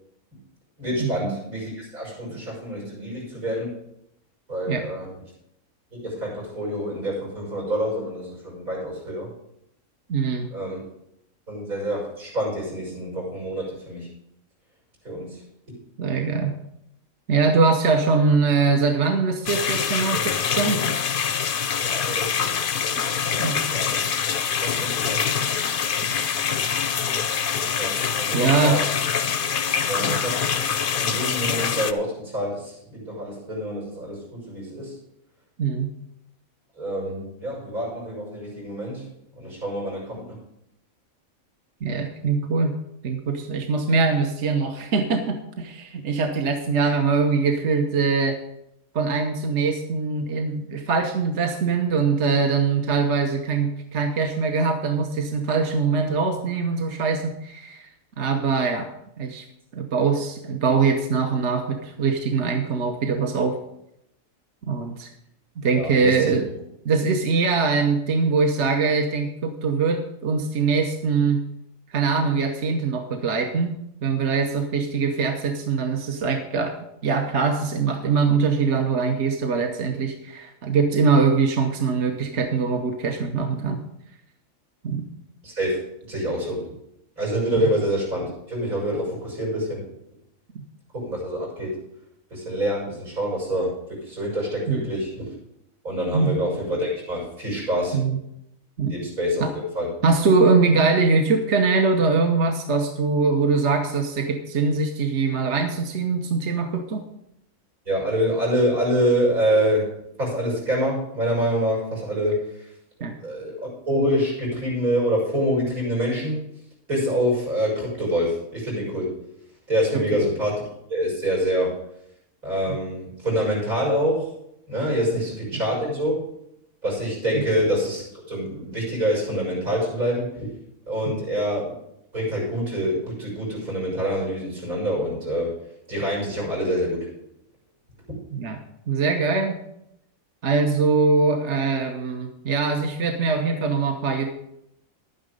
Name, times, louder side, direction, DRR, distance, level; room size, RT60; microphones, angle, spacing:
voice 1, 0.8-3.7 4.5-5.1 5.9-9.3 10.5-10.8 11.5-14.1 15.0-15.4 21.8-22.5 23.3-24.1 24.6-25.3 27.8-28.9 29.9-34.9 36.8-39.1 39.4-40.4 65.7-66.4 85.4-85.8 86.1-86.7 87.2-89.8 90.9-91.8 92.3-93.7 94.0-95.3 95.8-98.0 98.9-99.9 107.8-112.7 113.2-116.4 116.9-119.1 119.7-120.6 120.9-121.8 122.4-124.3 124.7-126.2 126.8-130.5 130.9-131.7 132.1-135.5 135.9-137.1, equal, 85° right, -4 dB, 6.7 m, -26 dB
voice 2, 10.1-10.5 16.0-16.5 17.3-20.8 23.4-23.6 28.3-28.8 30.1-30.2 35.6-35.9 41.8-42.7 43.0-48.4 48.9-57.8 58.2-58.9 59.2-59.4 59.7-63.6 64.6-65.1 65.6-66.4 66.8-71.4 71.9-76.8 77.0-83.8 84.8-85.1 94.7-94.9 96.1-96.3 97.9-98.2 98.8-98.9 99.4-99.5 100.0-107.0 113.0-113.1 125.5-125.6 127.3-127.4 131.1-131.2 138.3-138.6 138.9-139.6 140.4-144.3, right 4 dB, 55° right, 4 dB, 1.3 m, -22 dB
sound 1, 19.5-31.9, left 7 dB, 50° left, 0.7 m, -25 dB
11.5 x 9.6 x 5.2 m, 0.80 s
omnidirectional pair, 1.5 m